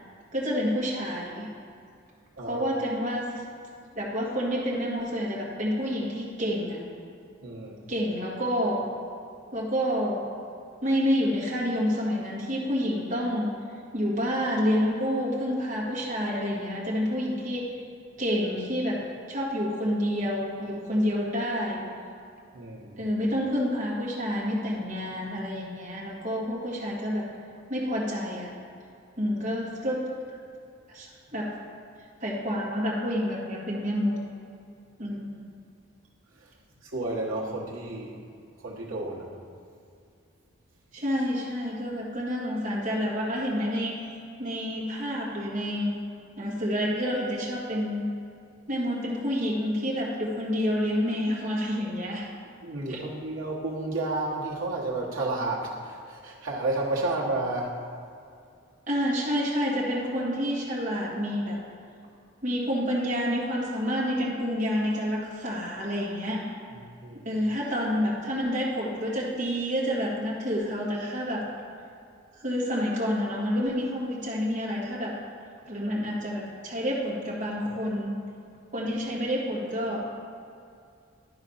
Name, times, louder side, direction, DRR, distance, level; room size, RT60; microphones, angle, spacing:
voice 1, 0.3-1.5 2.5-3.4 4.0-6.8 7.9-8.9 9.5-10.3 10.8-13.5 13.9-17.7 18.2-19.0 19.3-21.8 23.0-27.2 27.7-28.5 29.2-30.0 30.9-31.5 32.2-34.2 35.0-35.4 40.9-45.9 46.4-48.0 48.7-52.3 52.9-53.0 58.9-61.6 62.4-66.4 67.2-71.4 72.3-75.1 75.7-78.2 78.7-80.0, equal, 35° right, -5 dB, 1.8 m, -28 dB
voice 2, 7.4-7.8 22.5-23.1 36.4-36.5 36.8-38.2 38.6-39.3 52.6-57.7 66.7-67.2, right 2 dB, 75° right, -5 dB, 1.3 m, -31 dB
12.0 x 4.0 x 5.6 m, 2.4 s
head